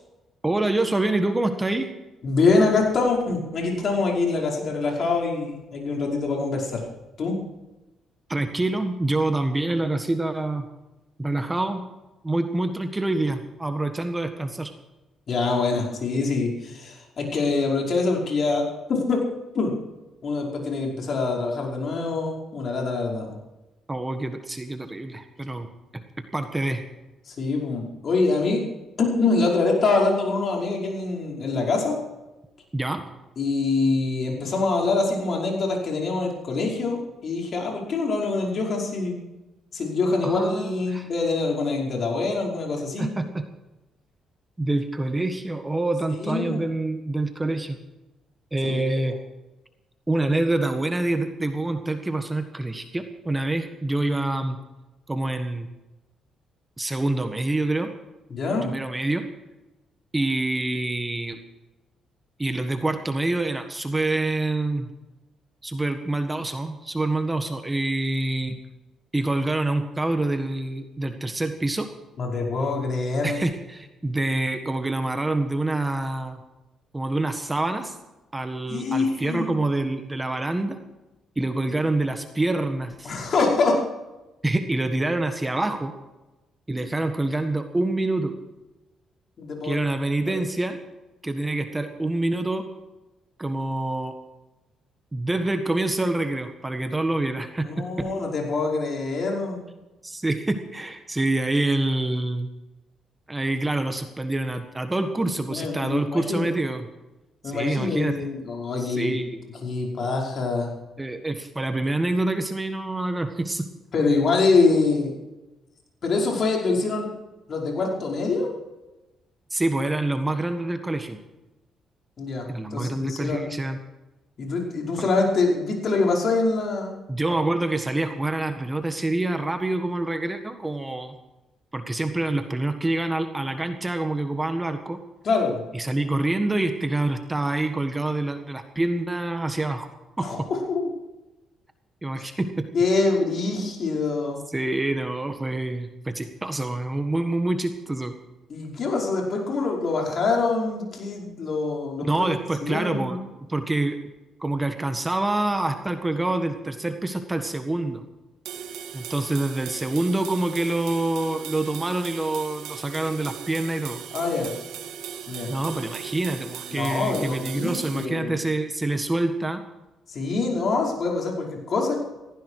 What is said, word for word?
Hola Joshua, bien, ¿y tú cómo estás ahí? Bien, acá estamos. Aquí estamos, aquí en la casita relajado y aquí un ratito para conversar. ¿Tú? Tranquilo, yo también en la casita relajado, muy, muy tranquilo hoy día, aprovechando de descansar. Ya, bueno, sí, sí. Hay que aprovechar eso porque ya uno después tiene que empezar a trabajar de nuevo. Una lata, la verdad. Oh, qué, ter- sí, qué terrible, pero es, es parte de... Sí, pues. Oye, a mí, la otra vez estaba hablando con unos amigos aquí en, en la casa ¿Ya? y empezamos a hablar así como anécdotas que teníamos en el colegio y dije, ah, ¿por qué no lo hablo con el Johan si, si el Johan igual Ah, debe tener alguna anécdota buena, alguna cosa así? del colegio, oh, tantos Sí, años pues. del, del colegio. Sí, pues. Eh, una anécdota buena te, te puedo contar que pasó en el colegio. Una vez yo iba como en segundo medio, creo, ¿Ya? primero medio, y Y los de cuarto medio eran súper, súper maldadosos, súper maldadosos. Y, y colgaron a un cabro del, del tercer piso, No te puedo creer. de, como que lo amarraron de una, como de unas sábanas al, al fierro como del- de la baranda y lo colgaron de las piernas y lo tiraron hacia abajo y le dejaron colgando un minuto, No te que era puedo una creer. penitencia que tenía que estar un minuto como desde el comienzo del recreo, para que todos lo vieran. No, no te puedo creer. Sí, sí, ahí el, ahí claro, lo suspendieron a, a todo el curso, pues sí Me, estaba todo me el curso imagino, metido. me Sí, imagino. imagínate. No, qué, Sí, qué paja. eh, eh, fue la primera anécdota que se me vino a la cabeza. Pero igual, eh, pero eso fue, lo hicieron los de cuarto medio. Sí, pues eran los más grandes del colegio. Ya, Eran los más entonces grandes del colegio que hicieron. hicieron. Y tú, y tú solamente viste lo que pasó ahí en la. Yo me acuerdo que salí a jugar a la pelota ese día rápido como el recreo, como porque siempre eran los primeros que llegaban al- a, la cancha como que ocupaban los arcos, y Claro. salí corriendo y este cabrón estaba ahí colgado de, la- de las piernas hacia abajo. Imagínate. Qué brígido. Sí, no, fue, fue chistoso, muy, muy, muy chistoso. ¿Y qué pasó después? ¿Cómo lo, lo bajaron? ¿Qué, lo, lo No, después, claro, persiguieron? po, porque como que alcanzaba a estar colgado del tercer piso hasta el segundo. Entonces desde el segundo como que lo, lo tomaron y lo, lo sacaron de las piernas y todo. Ah, ya. Ya. No, pero imagínate, pues, qué, qué No, peligroso. Imagínate, brígido. se, se le suelta. Sí, no, se puede pasar cualquier cosa.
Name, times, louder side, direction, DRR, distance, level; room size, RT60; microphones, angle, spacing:
voice 1, 0.4-1.9 8.3-10.7 11.2-11.8 12.2-14.7 23.9-25.7 25.9-26.0 26.3-26.8 32.7-33.0 40.2-41.1 43.0-43.5 44.6-47.8 48.5-49.2 50.1-54.6 55.1-55.7 56.8-57.9 58.6-59.3 60.1-61.4 62.4-64.9 65.6-68.6 69.1-71.9 73.2-76.4 76.9-78.0 78.3-80.8 81.3-83.2 84.4-85.9 86.7-88.4 89.6-90.8 91.2-92.7 93.4-94.1 95.1-98.1 100.0-102.5 103.3-106.9 107.4-108.2 108.8-109.5 111.0-113.7 119.5-121.2 122.5-123.8 125.0-125.1 127.1-131.2 131.7-135.0 135.7-139.9 140.2-140.5 142.0-142.7 144.5-148.2 152.0-153.2 153.5-154.0 154.4-158.0 158.9-164.0 165.5-169.6, right 2 dB, 15° right, 7 dB, 1.6 m, -26 dB
voice 2, 2.2-6.8 7.2-7.4 15.3-19.2 19.5-19.7 20.2-23.4 27.3-28.6 29.0-32.0 33.4-39.2 39.7-43.1 46.1-46.6 48.6-49.1 58.3-58.7 72.2-73.4 78.7-79.5 81.6-81.8 83.0-83.8 89.4-89.8 90.3-90.4 97.6-99.6 105.5-106.5 107.4-109.1 109.6-110.8 113.9-115.1 116.0-117.1 117.5-118.5 122.2-123.5 124.4-127.0 135.2-135.6 140.2-140.9 142.7-144.4 148.5-152.3 152.6-153.2 164.1-164.5 165.3-165.5 166.7-168.4 170.1-172.0, left 3 dB, 55° left, 0 dB, 5.3 m, -25 dB
sound 1, 158.5-168.1, right 9 dB, 85° right, 1.7 m, -38 dB
18.0 x 15.5 x 4.9 m, 1.1 s
cardioid pair, 90°, 0 cm